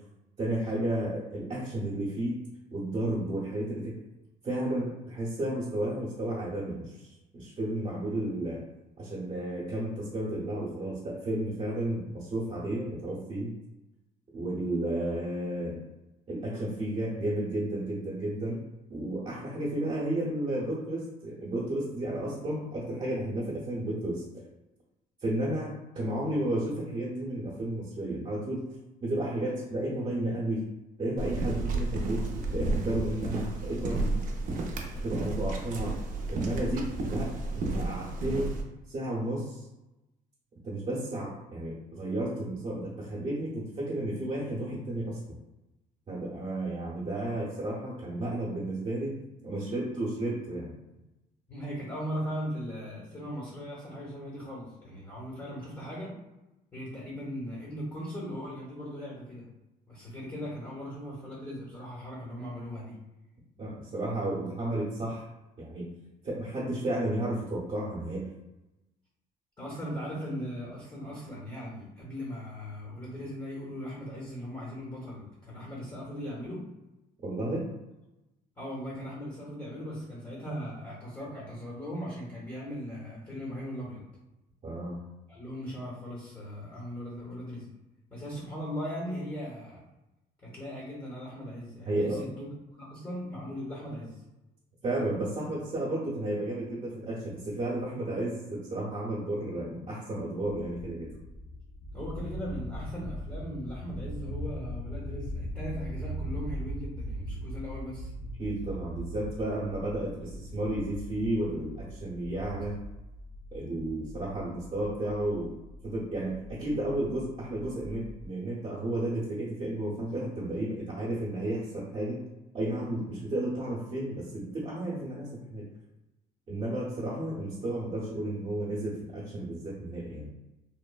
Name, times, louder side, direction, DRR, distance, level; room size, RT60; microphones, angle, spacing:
voice 1, 0.4-2.4 2.7-4.0 4.4-8.6 9.0-13.5 14.3-15.8 16.3-18.6 18.9-24.2 25.2-28.7 29.0-30.6 31.0-34.2 35.0-35.9 36.3-38.5 38.9-39.7 40.6-45.4 46.1-50.7 63.6-65.2 65.6-65.9 66.2-68.3 77.2-77.7 84.6-85.0 91.9-92.2 94.8-101.1 108.4-112.8 113.5-115.5 115.8-122.2 122.5-125.6 126.5-130.3, right 1 dB, 35° right, -8 dB, 0.8 m, -32 dB
sound 1, 31.2-38.6, right 2 dB, 50° right, 0.5 m, -32 dB
voice 2, 51.5-56.1 56.7-59.5 59.9-63.0 69.6-76.6 78.6-84.0 85.3-87.7 88.1-89.8 90.4-94.2 101.9-108.1, equal, 25° left, -6 dB, 0.9 m, -38 dB
sound 2, 100.6-118.3, equal, 55° left, 0.5 m, -40 dB
3.1 x 2.0 x 2.3 m, 0.98 s
cardioid pair, 110°, 17 cm